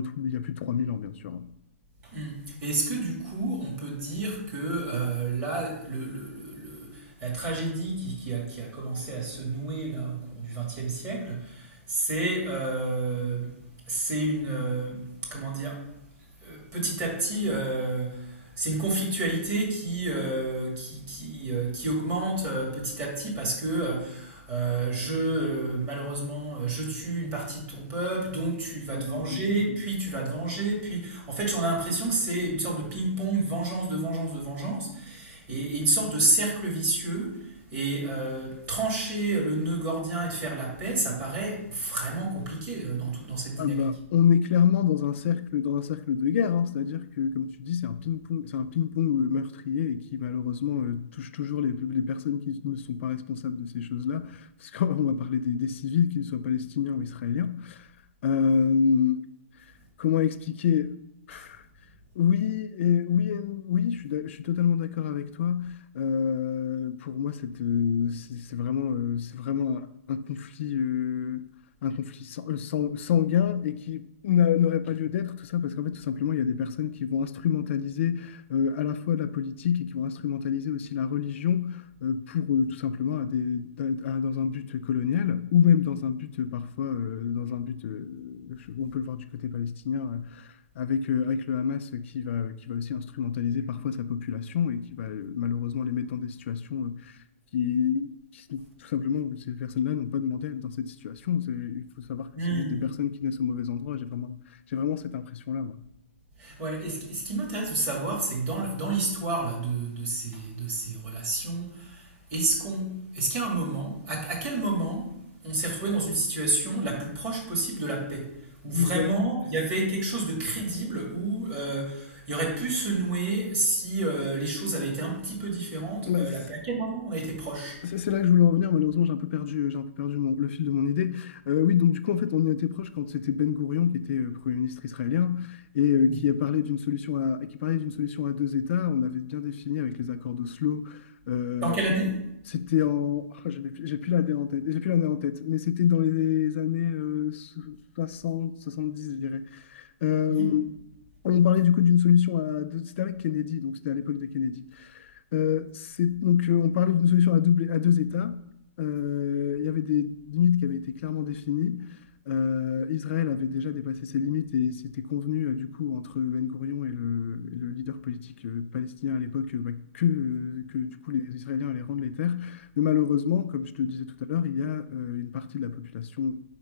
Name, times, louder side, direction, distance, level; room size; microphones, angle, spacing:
voice 1, 0.0-1.5 28.9-29.4 43.6-57.9 58.2-59.2 59.6-59.7 60.0-61.0 61.3-61.7 62.2-71.5 71.8-97.2 97.5-104.4 104.7-105.8 118.7-119.2 126.1-126.4 127.8-141.8 142.5-150.7 151.2-158.4 158.8-162.0 162.3-176.4, left 8 dB, 55° left, 0.3 m, -27 dB
voice 2, 2.0-13.5 13.9-15.8 16.4-43.9 61.3-61.4 102.3-102.8 106.4-115.1 115.4-118.3 118.6-127.8 136.1-136.2 141.6-142.2 150.3-150.5, right 2 dB, 25° right, 2.3 m, -30 dB
4.8 x 4.4 x 5.4 m
hypercardioid pair, 145°, 8 cm